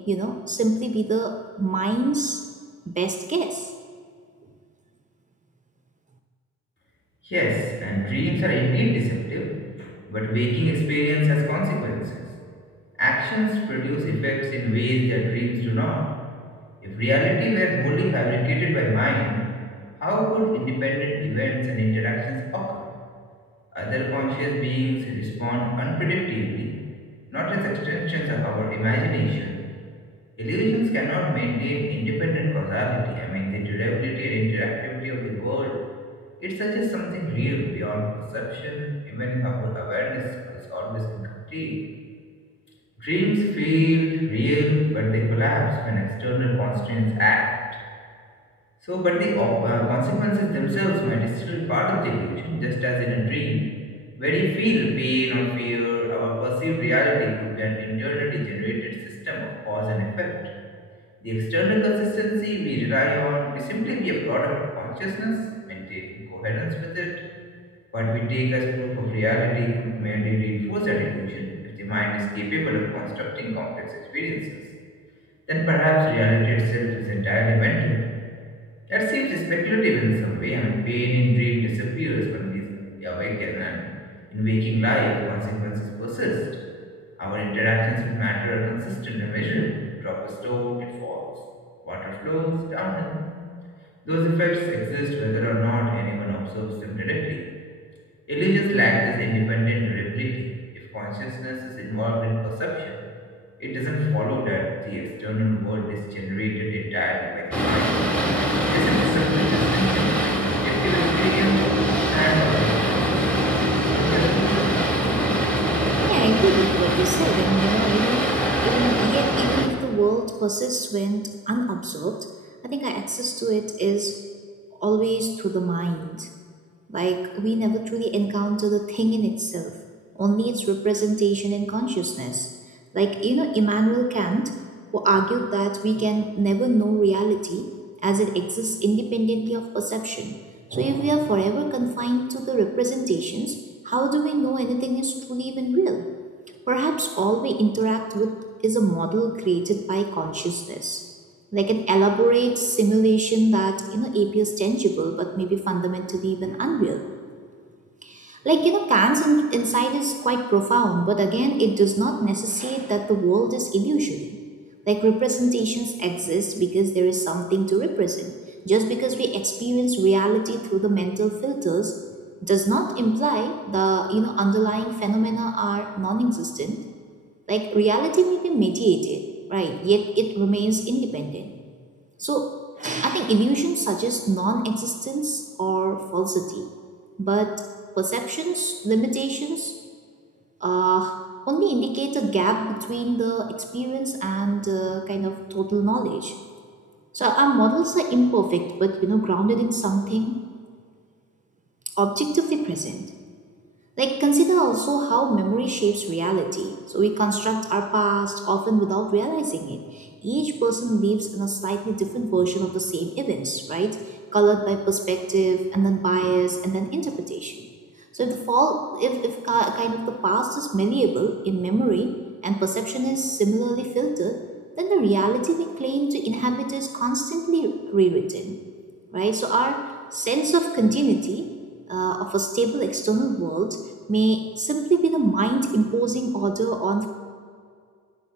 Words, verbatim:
you know, simply be the mind's best guess. Yes, and dreams are indeed deceptive, but waking experience has consequences. Actions produce effects in ways that dreams do not. If reality were wholly fabricated by mind, how could independent events and interactions occur? Other conscious beings respond unpredictably, not as extensions of our imagination. Illusions cannot maintain independent causality. I mean, the durability and interactivity of the world. It suggests something real beyond perception, even if our awareness is always incomplete. Dreams feel real, but they collapse when external constraints act. So, but the op- uh, consequences themselves might still be part of the illusion, just as in a dream. Where you feel pain or fear, our perceived reality could be an internally generated system of cause and effect. The external consistency we rely on may simply be a product of consciousness, maintaining coherence with it. What we take as proof of reality could merely reinforce that illusion if the mind is capable of constructing complex experiences. Then perhaps reality itself is entirely mental. That seems speculative in some way. I mean, pain in dream disappears when we awaken, and in waking life, consequences persist. Our interactions with matter are consistent and measurable. Drop a stone, it falls. Water flows downhill. Those effects exist whether or not anyone observes them directly. Illusions lack this independent durability. If consciousness is involved in perception, it doesn't follow that the external world is generated entirely by the mind. This is a subtle distinction between subjective experience and objective experience. What do you think? Yeah, I agree with what you said. And you know, even, even, yet, even if the world persists when unobserved, I think our access to it is always through the mind. Like, we never truly encounter the thing in itself, only its representation in consciousness. Like, you know, Immanuel Kant, who argued that we can never know reality as it exists independently of perception. So, if we are forever confined to the representations, how do we know anything is truly even real? Perhaps all we interact with is a model created by consciousness, like an elaborate simulation that you know appears tangible but maybe fundamentally even unreal. Like, you know, Kant's in- insight is quite profound, but again, it does not necessitate that the world is illusory. Like, representations exist because there is something to represent. Just because we experience reality through the mental filters does not imply the you know underlying phenomena are non-existent. Like, reality may be mediated, right? Yet it remains independent. So I think illusion suggests non-existence or falsity, but perceptions, limitations, uh, only indicate a gap between the experience and uh, kind of total knowledge. So our models are imperfect, but you know, grounded in something objectively present. Like, consider also how memory shapes reality. So we construct our past often without realizing it. Each person lives in a slightly different version of the same events, right? Colored by perspective and then bias and then interpretation. So if the fall, if, if ki- kind of the past is malleable in memory and perception is similarly filtered, then the reality we claim to inhabit is constantly rewritten, right? So our sense of continuity uh, of a stable external world may simply be the mind imposing order on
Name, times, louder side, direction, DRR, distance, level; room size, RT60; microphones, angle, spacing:
voice 1, 0.1-2.4 2.9-3.7 116.0-122.3 122.6-124.2 124.8-126.3 126.9-129.7 130.2-134.5 134.9-137.7 138.0-140.3 140.7-143.6 143.8-146.0 146.7-151.0 151.5-157.0 158.0-164.4 164.9-168.3 168.6-171.9 172.4-176.8 177.5-179.2 179.5-181.5 182.2-182.5 182.8-186.7 187.2-187.6 188.0-189.7 190.6-191.2 191.5-196.3 197.1-200.4 202.0-203.1 204.0-217.6 218.1-222.1 222.4-224.4 224.8-228.6 229.1-231.5 231.9-233.8 234.1-237.1, right 3 dB, 25° right, 6 dB, 0.7 m, -23 dB
voice 2, 7.2-12.2 13.0-16.2 16.8-19.6 20.0-22.9 23.7-26.8 27.3-29.7 30.4-35.9 36.4-41.8 43.0-47.8 48.8-53.7 54.2-60.5 61.2-67.3 67.9-74.6 75.5-78.2 78.9-83.9 84.3-86.6 87.2-91.3 91.8-93.4 94.0-97.4 98.3-103.0 103.6-108.1 108.7-113.4 113.9-114.8, equal, 40° left, -2 dB, 3.2 m, -24 dB
Boat Water vehicle, 107.5-119.7, equal, 5° left, 1.7 m, -22 dB
10.0 x 6.3 x 7.0 m, 2.1 s
cardioid pair, 90°, 30 cm